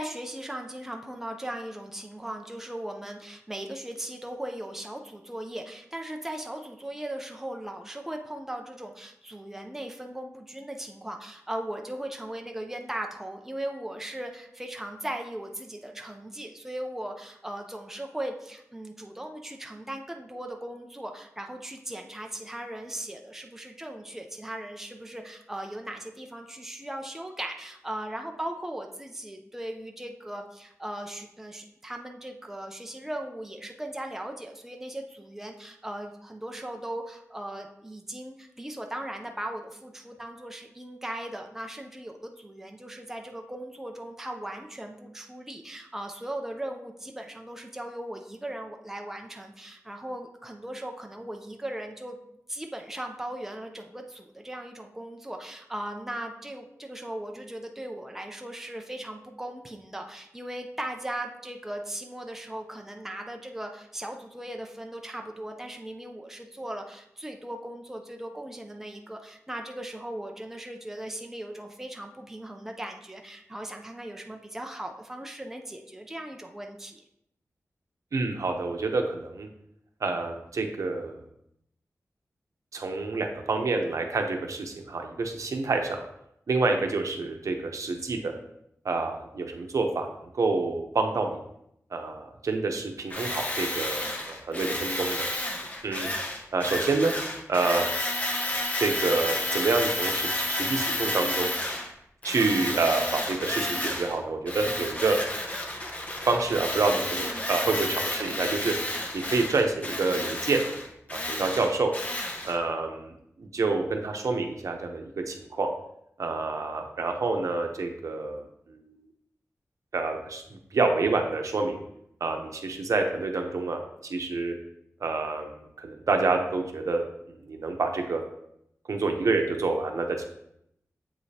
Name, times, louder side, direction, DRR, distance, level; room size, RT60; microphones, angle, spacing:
voice 1, 0.0-52.2 52.5-77.0 107.3-107.8, right 1 dB, 5° right, 3 dB, 0.5 m, -38 dB
voice 2, 78.1-79.5 80.0-81.2 82.7-86.0 86.5-88.3 88.8-91.4 91.9-95.3 95.8-96.1 96.5-97.1 97.5-97.9 98.8-101.5 102.2-105.2 106.2-108.7 109.3-110.6 111.1-111.9 112.4-115.7 116.2-118.4 118.7-119.0 119.9-121.8 122.2-124.5 125.0-127.0 127.4-128.2 128.8-130.3, right 3 dB, 70° right, 4 dB, 0.8 m, -28 dB
Tools, 93.1-101.9 102.2-104.2 104.5-112.6, left 1 dB, 25° left, 0.9 m, -31 dB
7.5 x 4.9 x 2.8 m, 0.77 s
wide cardioid pair, 115°, 6 cm